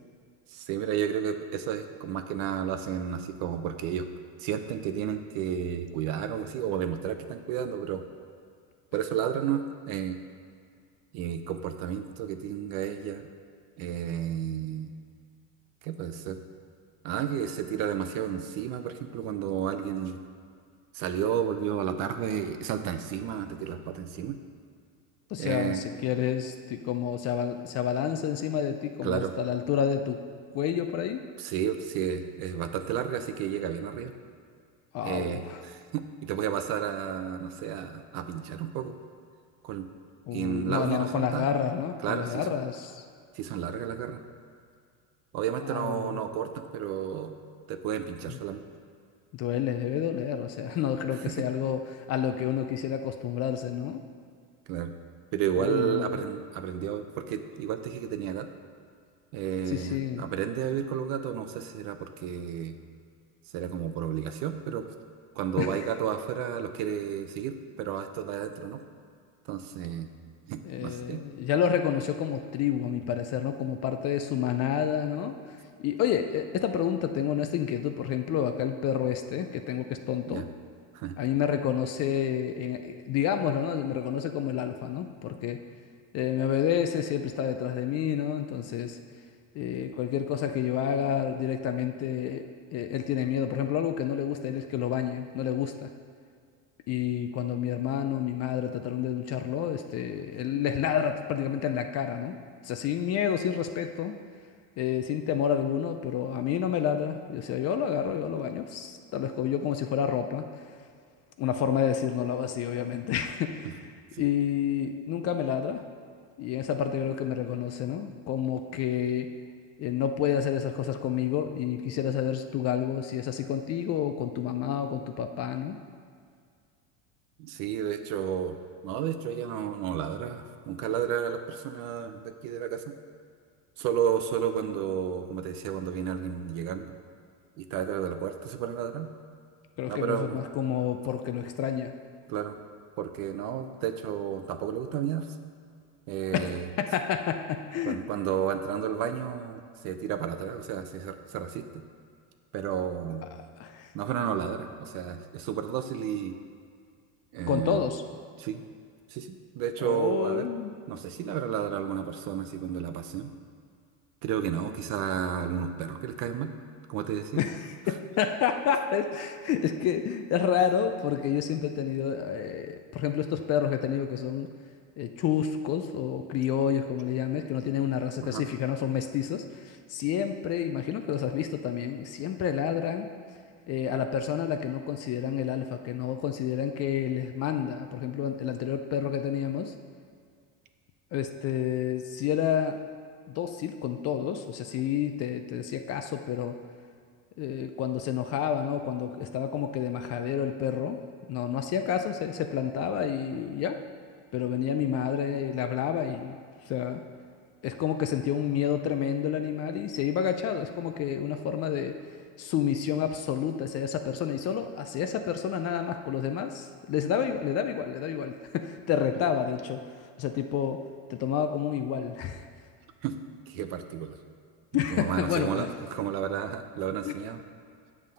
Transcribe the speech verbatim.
Sí, pero yo creo que eso es como más que nada lo hacen así como porque ellos sienten que tienen que cuidar o así, o demostrar que están cuidando, pero por eso ladran, ¿no? Eh, y el comportamiento que tenga ella, eh, ¿qué puede ser? Ah, que se tira demasiado encima, por ejemplo, cuando alguien salió, volvió a la tarde, salta encima, te tira las patas encima. O sea, si Eh, quieres, ti- como se, abal- se abalanza encima de ti, como claro, hasta la altura de tu cuello por ahí. sí, sí, es bastante larga, así que llega bien arriba. Au. Eh, y te voy a pasar a, no sé, a, a pinchar un poco. Con, y Uh, en la no, uña no no, con son las garras, tan. ¿no? Con Claro, las sí son, garras. sí son largas las garras. Obviamente no, no Au. cortan, pero te pueden pinchar solamente. Duele, debe doler. O sea, no creo que sea algo a lo que uno quisiera acostumbrarse, ¿no? Claro. Pero Uy, igual no. apren- aprendió, porque igual te dije que tenía gato. Sí, Eh, sí. aprende a vivir con los gatos, no sé si será porque será como por obligación, pero cuando hay gatos afuera los quiere seguir, pero a estos de adentro no. Entonces, no Eh, sé. ya lo reconoció como tribu, a mi parecer, ¿no? Como parte de su manada, ¿no? Y oye, e- esta pregunta tengo, ¿no? Esta inquietud, por ejemplo, acá el perro este, que tengo que es Ya. tonto, a mí me reconoce, en- digámoslo, ¿no? Me reconoce como el alfa, ¿no? Porque eh, me obedece, siempre está detrás de mí, ¿no? Entonces, eh, cualquier cosa que yo haga directamente, eh, él tiene miedo. Por ejemplo, algo que no le gusta a él es que lo bañe, no le gusta. Y cuando mi hermano, mi madre trataron de ducharlo, este, él les ladra prácticamente en la cara, ¿no? O sea, sin miedo, sin respeto, eh, sin temor alguno, pero a mí no me ladra. Yo, o sea, yo lo agarro, yo lo baño, pss, lo escobillo como si fuera ropa. Una forma de decir, no lo hago así, obviamente. Sí. Y nunca me ladra. Y en esa parte creo que me reconoce, ¿no? Como que eh, no puede hacer esas cosas conmigo y quisiera saber tú, Galgo, si es así contigo o con tu mamá o con tu papá, ¿no? Sí, de hecho, no, de hecho ella no, no ladra, nunca ladra a las personas de aquí de la casa. Solo, solo cuando, como te decía, cuando viene alguien llegando y está detrás de la puerta se pone a ladrar. Creo No, que eso es más pero como porque lo extraña. claro, porque no, de hecho tampoco le gusta bañarse. Eh, cuando, cuando va entrando al baño se tira para atrás, o sea, se, se resiste. Pero no, pero no ladra, o sea, es súper dócil y Con todos. eh, sí, sí, sí. De hecho, a ver, no Oh. sé si le habrá ladrado a alguna persona así cuando la paseo. Creo que no, quizá algunos perros que les caen mal, como te decía. Es que es raro porque yo siempre he tenido, eh, por ejemplo, estos perros que he tenido que son eh, chuscos o criollos, como le llames, que no tienen una raza Ajá. específica, no son mestizos. Siempre, imagino que los has visto también, siempre ladran eh, a la persona a la que no consideran el alfa, que no consideran que les manda. Por ejemplo, el anterior perro que teníamos, este, si era dócil con todos, o sea, sí te, te decía caso, pero eh, cuando se enojaba, ¿no? Cuando estaba como que de majadero el perro, no, no hacía caso, se, se plantaba y ya. Pero venía mi madre, le hablaba y, o sea, es como que sentía un miedo tremendo el animal y se iba agachado, es como que una forma de sumisión absoluta hacia esa persona y solo hacia esa persona nada más, con los demás les daba, le daba igual, le daba igual, te retaba de hecho, o sea, tipo, te tomaba como un igual. Qué particular. Tu mamá no sé Bueno, cómo la, cómo la habrá, la habrá enseñado.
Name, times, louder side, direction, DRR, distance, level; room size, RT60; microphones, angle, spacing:
voice 1, 0.5-4.1 4.4-8.0 8.9-10.2 11.1-13.3 13.8-14.9 15.8-16.4 17.0-20.2 20.9-24.4 25.4-25.8 29.0-29.3 31.4-34.1 35.0-39.0 39.6-39.9 40.3-41.5 42.0-42.5 43.3-44.2 45.3-47.3 47.7-48.6 51.2-51.4 54.7-54.9 55.3-58.5 59.3-62.8 63.5-64.8 65.4-68.8 69.5-70.1 70.5-71.2 80.3-80.5 80.9-81.2 113.6-113.7 114.1-114.2 127.4-128.6 128.8-133.0 133.8-136.9 137.6-139.1 139.9-140.4 142.3-142.6 143.0-145.3 146.1-146.7 147.9-151.7 152.5-153.3 153.9-156.4 157.3-157.8 158.4-158.6 159.1-160.5 160.9-163.3 164.2-166.5 166.9-167.4 178.2-178.5 223.0-223.2 223.5-224.2 224.9-227.4, right 9 dB, 55° right, 8 dB, 0.6 m, -32 dB
voice 2, 25.3-30.2 30.5-31.2 34.9-35.6 40.3-43.0 45.6-46.2 48.3-48.4 49.3-54.0 55.6-56.2 59.7-60.2 65.6-65.7 70.6-80.4 81.2-85.6 86.1-89.0 89.5-92.5 92.7-95.9 96.9-102.4 102.6-104.1 104.8-110.5 111.4-113.9 114.2-115.8 116.4-119.3 119.8-125.8 139.8-141.9 146.3-146.4 146.8-148.0 153.6-153.9 157.5-158.0 159.8-160.7 167.4-174.5 175.0-183.1 183.7-189.7 191.1-192.8 193.3-196.6 197.4-201.0 201.3-203.8 204.3-206.4 206.7-207.0 207.6-212.0 212.4-219.8 220.2-220.8 221.1-222.5 224.7-225.7 227.0-227.1, left 9 dB, 40° left, 7 dB, 0.4 m, -29 dB
7.3 x 3.6 x 6.5 m, 2.1 s
supercardioid pair, 115°, 41 cm